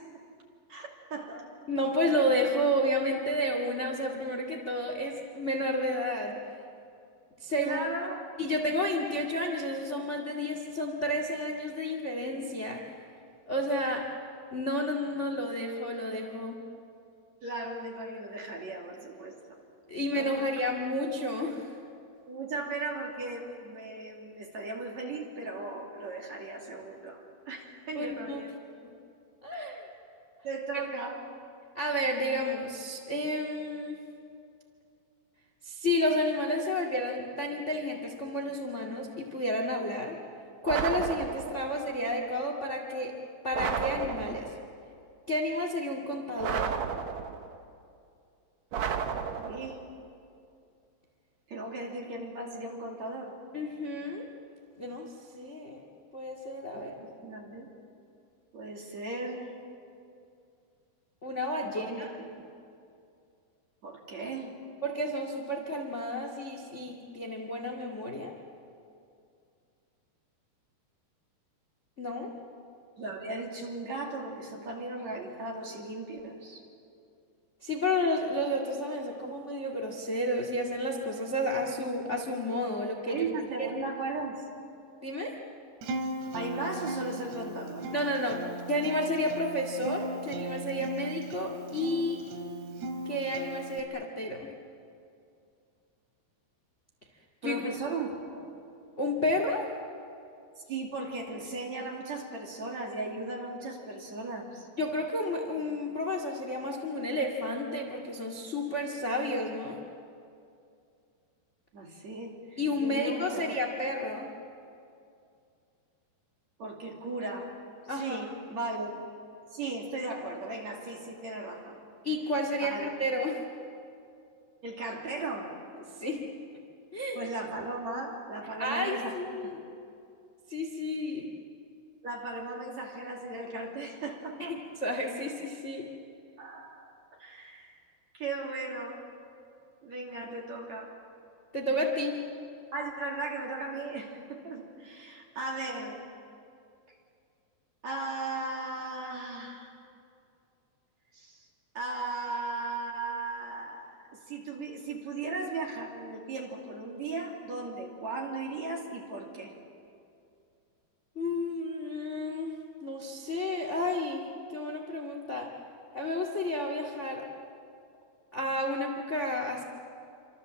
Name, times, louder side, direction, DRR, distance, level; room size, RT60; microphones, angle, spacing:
voice 1, 0.7-1.5 7.6-8.2 17.4-19.3 20.1-20.4 22.3-28.5 29.5-29.9 30.4-31.2 49.3-49.9 51.5-53.4 56.7-57.7 58.5-59.6 61.6-62.4 63.8-64.6 73.0-76.6 83.1-84.4 86.3-87.9 97.4-98.5 100.7-104.7 111.7-113.6 116.6-117.5 117.9-119.1 119.5-121.8 122.6-122.9 124.6-125.6 127.1-129.1 132.0-134.6 136.4-137.8 138.1-139.1 139.8-141.0 142.7-146.0 147.8-149.7 151.1-151.4 151.7-159.6, right 3 dB, 45° right, 0 dB, 3.4 m, -37 dB
voice 2, 1.7-6.4 7.4-7.8 8.4-12.9 13.5-14.1 14.5-16.5 19.9-21.7 27.9-28.4 29.4-29.8 30.7-30.8 31.7-34.0 35.6-40.2 40.6-43.1 43.4-44.5 45.3-46.8 53.5-54.2 54.8-55.1 55.3-55.8 56.1-57.0 61.2-62.1 64.8-68.3 72.0-72.3 77.6-83.2 83.6-83.7 85.0-85.4 87.9-88.4 88.7-92.2 93.0-94.5 97.4-97.6 99.0-99.7 104.8-109.8 112.6-114.3 117.9-118.2 122.0-123.5 126.0-126.2 126.9-127.2 128.6-129.6 130.5-131.3 134.4-135.9 141.5-142.2 161.1-162.5 162.8-164.2 164.5-165.5 165.9-167.3 168.3-169.6, left 1 dB, 35° left, 2 dB, 1.2 m, -31 dB
sound 1, 40.7-41.7 43.5-44.6 46.4-47.5 48.7-49.8, right 7 dB, 75° right, 1.6 m, -33 dB
Acoustic guitar, 85.8-93.8, right 1 dB, 90° right, 4.0 m, -38 dB
28.0 x 25.5 x 7.6 m, 2.5 s
omnidirectional pair, 4.8 m